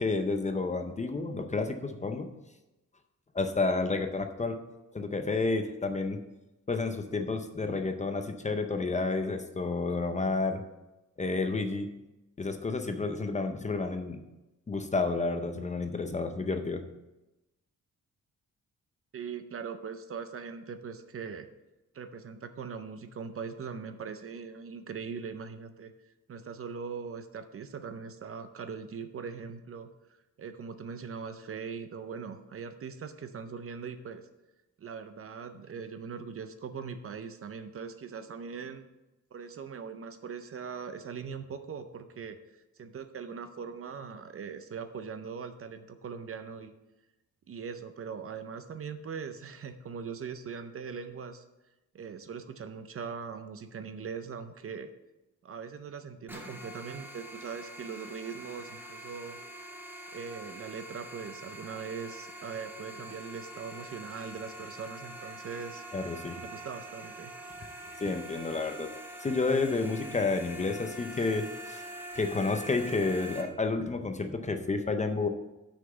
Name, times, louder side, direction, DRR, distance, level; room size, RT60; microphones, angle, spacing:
voice 1, 0.0-2.3 3.3-4.6 4.9-6.2 6.7-10.6 11.2-11.9 12.4-14.2 14.7-16.9 65.9-66.4 68.0-68.9 69.2-71.8 72.1-75.3, left 3 dB, 25° left, 7 dB, 0.5 m, -30 dB
voice 2, 19.1-21.5 21.9-29.9 30.4-34.3 34.8-38.9 39.3-46.8 47.5-51.4 51.9-54.9 55.4-59.4 60.1-65.8 66.4-67.3, right 6 dB, 45° right, 9 dB, 0.6 m, -41 dB
sound 1, 56.3-73.4, right 1 dB, 5° right, 0.9 m, -44 dB
6.2 x 5.8 x 6.8 m, 1.0 s
wide cardioid pair, 170°, 31 cm